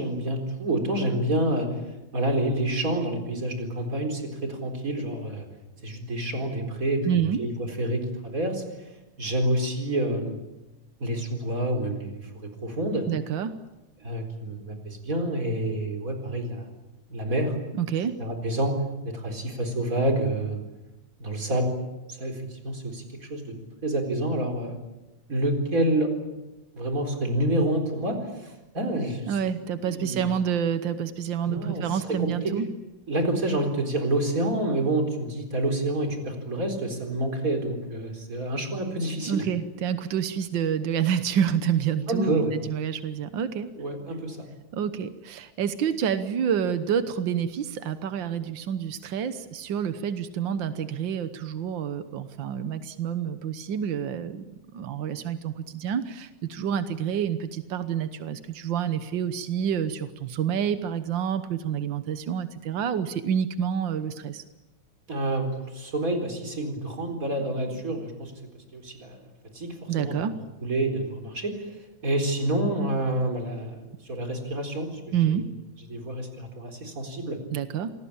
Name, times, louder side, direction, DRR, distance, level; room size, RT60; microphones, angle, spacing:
voice 1, 0.0-1.8 2.1-5.4 5.8-8.9 9.2-10.4 11.0-13.1 14.0-16.7 17.1-17.6 18.2-18.8 19.0-20.6 21.2-21.7 22.1-23.6 23.8-24.8 25.3-26.1 26.7-29.3 29.9-30.3 31.4-32.3 33.1-39.4 42.1-42.6 43.8-44.5 65.1-68.3 68.7-69.2 69.5-70.2 70.6-71.8 72.0-75.4 75.9-77.4, right 1 dB, 25° right, 5 dB, 4.4 m, -28 dB
voice 2, 7.1-7.4 13.1-13.5 17.8-18.2 29.3-32.7 39.3-43.7 44.7-64.4 69.9-70.3 75.1-75.5 77.5-77.9, right 8 dB, 75° right, 11 dB, 1.1 m, -28 dB
27.0 x 20.0 x 8.7 m, 1.0 s
omnidirectional pair, 3.5 m